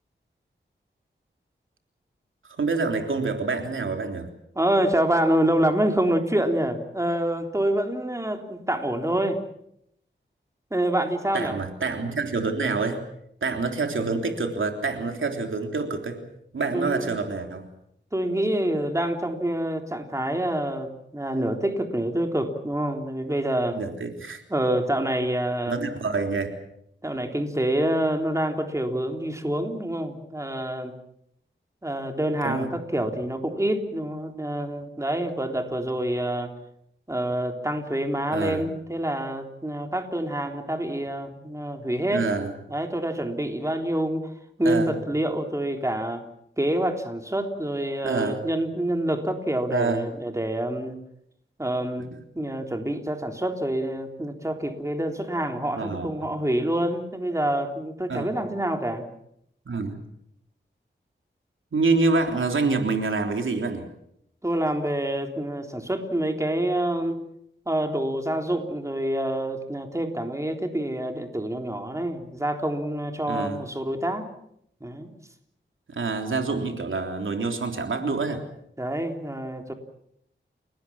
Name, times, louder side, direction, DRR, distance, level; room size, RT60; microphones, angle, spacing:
voice 1, 2.5-4.3 11.3-13.0 13.4-16.2 16.5-17.6 23.7-24.4 25.7-26.6 32.4-32.7 38.3-38.7 42.1-42.5 44.7-45.0 48.0-48.4 49.7-50.0 55.7-56.1 58.1-58.3 59.7-60.0 61.7-63.8 73.3-73.6 75.9-78.4, right 3 dB, 90° right, 4 dB, 3.5 m, -27 dB
voice 2, 4.6-9.4 10.7-11.6 16.7-17.2 18.1-23.8 24.5-25.9 27.0-30.9 31.8-36.5 37.1-42.3 42.7-44.2 44.6-46.2 46.6-51.0 51.6-59.0 64.4-67.2 67.7-74.3 74.8-75.1 78.8-79.7, right 1 dB, 15° right, 4 dB, 3.5 m, -27 dB
30.0 x 19.0 x 7.3 m, 0.74 s
wide cardioid pair, 70°, 20 cm